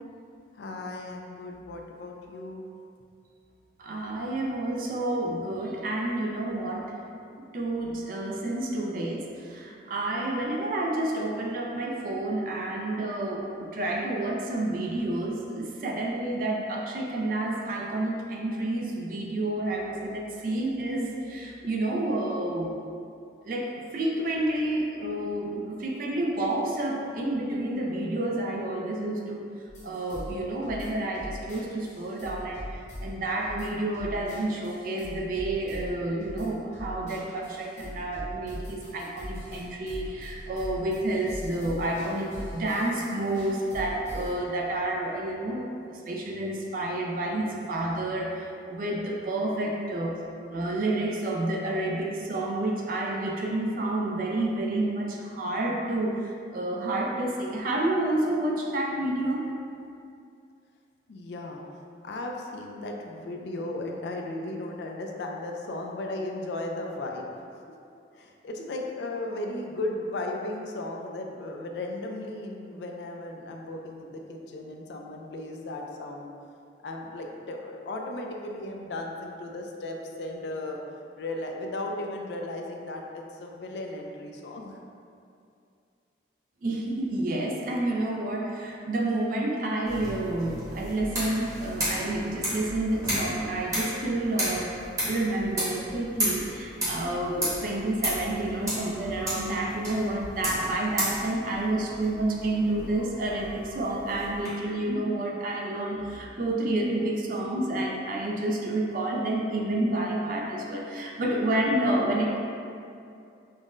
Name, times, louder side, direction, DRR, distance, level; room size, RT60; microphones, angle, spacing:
voice 1, 0.5-2.6 61.1-61.6 62.0-67.3 68.2-76.3 76.8-80.8 81.2-84.8, left 2 dB, 65° left, 1 dB, 0.3 m, -36 dB
voice 2, 3.8-7.0 7.5-22.8 23.4-29.5 29.8-32.6 33.0-50.2 50.5-56.2 56.5-59.5 86.6-94.7 95.0-112.4, right 1 dB, 45° right, -1 dB, 0.3 m, -29 dB
sound 1, 29.7-44.3, left 1 dB, 40° left, 0.9 m, -41 dB
sound 2, 89.9-104.5, equal, 20° right, 0.8 m, -34 dB
5.2 x 2.1 x 2.4 m, 2.5 s
head